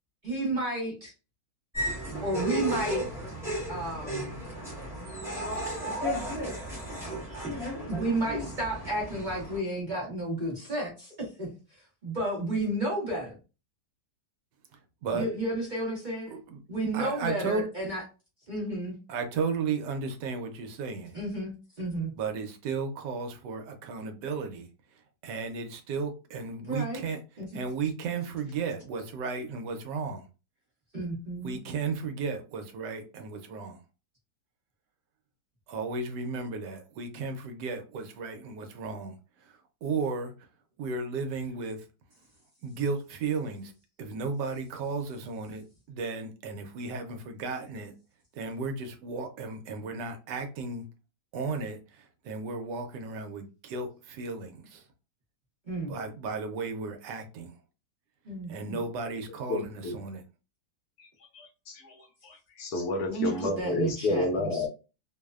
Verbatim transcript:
he might, or we might, um, we might stop acting like we ain't got no good sense, but we know better. But you, you understand what I'm saying? We know I, I better, to- and I. Mm-hmm. I totally understand what you're saying, mm-hmm. Mm-hmm. but it still calls for accountability, and it's still, and we right. can't, mm-hmm. and we can forget what's right and what's wrong. Mm-hmm. We can forget what's right and what's wrong. Always remember that. We can forget what's right and what's wrong, or we're living with guilt feelings. If nobody calls us on it, then, and if we haven't forgotten it, then we're just walk and, and we're not acting on it, then we're walking around with guilt feelings mm. by by the way we're acting, mm. and nobody's calling us on it. So what if your mother is still alive?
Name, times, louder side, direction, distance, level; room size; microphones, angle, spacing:
voice 1, 0.2-1.1 2.2-3.1 3.7-4.4 7.9-13.4 15.1-16.3 16.7-18.0 18.5-18.9 21.1-22.1 26.7-27.0 27.4-27.5 30.9-31.6 55.7-55.9 58.2-58.8 63.0-64.7, right 1 dB, 45° right, 0.6 m, -32 dB
sound 1, 1.7-9.6, right 1 dB, ahead, 0.7 m, -34 dB
voice 2, 16.3-16.6 16.9-17.6 19.1-21.1 22.2-27.2 27.5-30.3 31.4-33.8 35.7-40.5 40.8-41.9 42.6-43.7 44.0-47.9 48.3-50.9 51.3-54.9 55.9-57.5 58.5-60.2, right 4 dB, 80° right, 1.2 m, -34 dB
voice 3, 59.5-59.9 61.0-61.1 61.3-64.7, left 2 dB, 70° left, 1.0 m, -31 dB
3.0 x 2.0 x 2.3 m
omnidirectional pair, 1.9 m